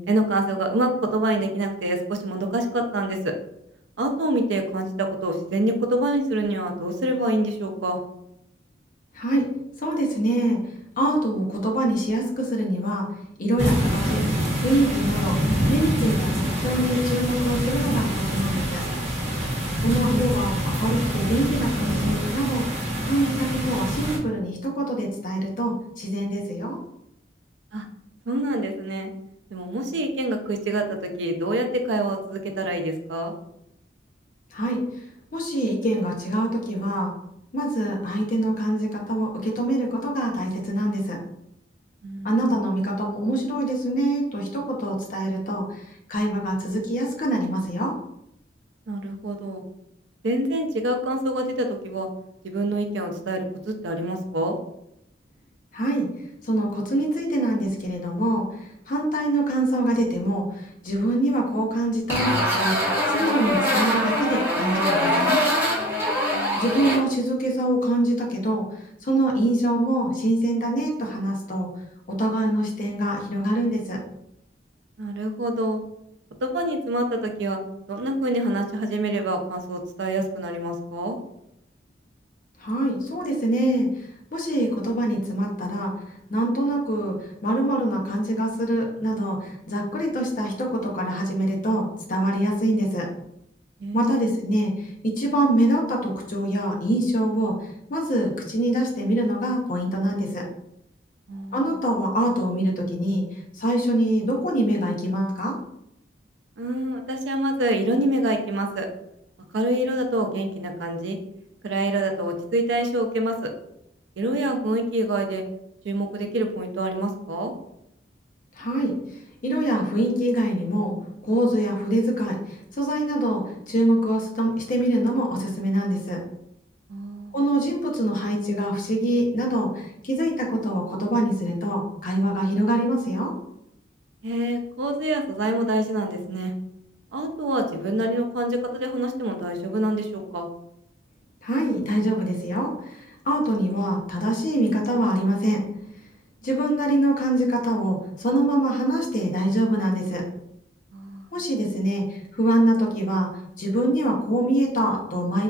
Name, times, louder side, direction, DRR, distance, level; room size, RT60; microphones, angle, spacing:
voice 1, 0.1-3.3 4.0-8.0 19.8-20.2 27.7-27.9 28.3-29.1 29.5-33.3 42.0-42.5 48.9-49.6 50.2-52.1 52.4-54.6 66.3-66.7 75.0-75.8 76.4-77.6 77.9-81.2 93.8-94.2 101.3-101.7 106.6-108.9 109.5-111.2 111.6-113.5 114.2-115.4 115.8-117.5 126.9-127.4 134.2-136.5 137.1-140.5 150.9-151.3, right 1 dB, 90° right, 5 dB, 0.5 m, -26 dB
voice 2, 9.1-9.5 9.8-10.6 11.0-13.1 13.4-14.2 14.6-18.8 19.8-22.7 23.0-26.8 34.5-34.8 35.3-37.1 37.5-41.2 42.2-45.8 46.1-48.0 55.7-56.1 56.4-58.5 58.9-60.5 60.8-65.5 66.6-68.7 69.0-71.7 72.1-74.0 82.6-83.9 84.3-85.9 86.3-93.1 93.9-97.6 97.9-100.4 101.5-103.2 103.6-105.6 118.6-119.0 119.4-121.0 121.2-122.4 122.7-126.2 127.3-133.3 141.4-145.7 146.4-150.2 151.3-153.3 153.6-155.4, right 1 dB, 45° left, 0 dB, 0.7 m, -24 dB
sound 1, 13.6-24.2, equal, 40° right, 0.8 m, -25 dB
sound 2, 62.1-67.0, equal, 15° right, 0.9 m, -23 dB
3.6 x 2.3 x 2.4 m, 0.78 s
head